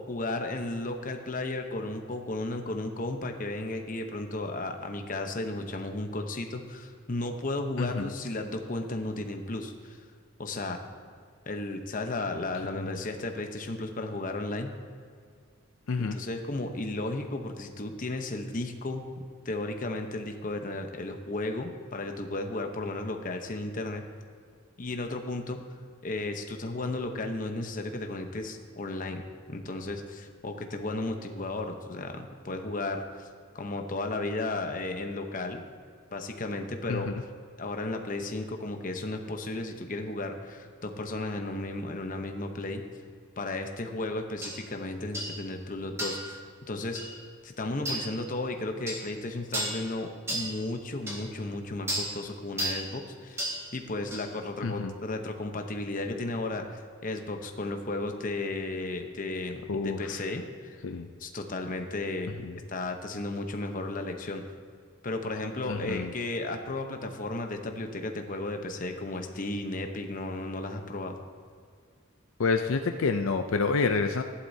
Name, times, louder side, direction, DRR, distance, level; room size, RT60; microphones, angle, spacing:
voice 1, 0.1-10.0 10.4-10.8 11.5-14.7 16.0-24.0 24.8-25.6 26.0-29.2 29.5-33.3 33.5-35.6 36.1-37.3 37.6-42.8 43.4-46.4 46.7-47.0 47.4-53.5 53.7-60.8 61.2-64.4 65.0-71.2, left 2 dB, 40° left, 5 dB, 0.9 m, -34 dB
voice 2, 7.8-8.1 15.9-16.2 36.9-37.0 54.6-54.9 59.7-60.0 60.8-61.1 62.4-62.6 65.7-66.1 72.4-74.2, left 4 dB, 70° left, 6 dB, 0.5 m, -28 dB
sound 1, 44.4-44.6 45.1-45.3 46.0-46.3 46.9-47.1 47.8-48.0 48.9-49.0 49.5-49.8 50.3-50.5 51.1-51.2 51.9-52.1 52.6-52.8 53.4-53.6 54.1-54.3, right 1 dB, 15° right, 1.8 m, -32 dB
14.5 x 11.0 x 2.8 m, 2.1 s
head